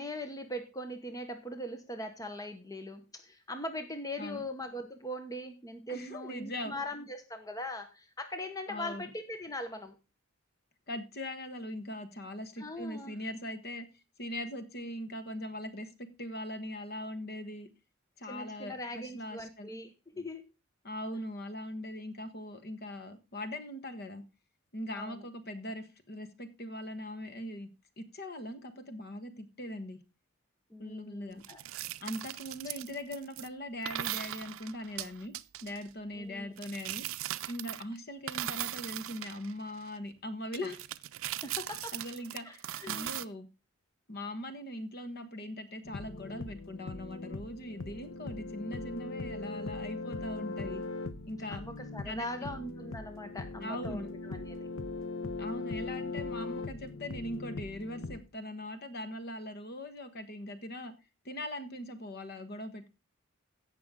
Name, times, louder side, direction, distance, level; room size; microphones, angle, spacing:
voice 1, 0.0-9.9 12.6-13.2 18.2-20.5 24.9-25.3 30.7-31.6 36.1-36.5 41.4-42.0 42.4-43.1 51.5-54.7, left 1 dB, 15° left, 1.0 m, -41 dB
voice 2, 5.9-6.8 8.7-9.1 10.9-13.8 14.2-15.9 16.2-17.7 18.2-19.7 20.8-24.2 24.7-27.7 28.0-30.0 30.8-31.4 32.0-35.3 35.6-37.0 37.5-40.8 41.9-43.5 44.1-50.8 51.3-51.6 52.0-52.3 53.6-54.1 55.4-60.9 61.2-62.9, left 1 dB, 50° left, 1.4 m, -40 dB
sound 1, 31.4-33.5 33.8-35.8 36.6-38.0 38.3-39.9 40.5-43.2, right 13 dB, 80° right, 0.5 m, -39 dB
sound 2, 45.8-58.2, left 3 dB, 70° left, 0.9 m, -40 dB
16.5 x 5.9 x 3.7 m
head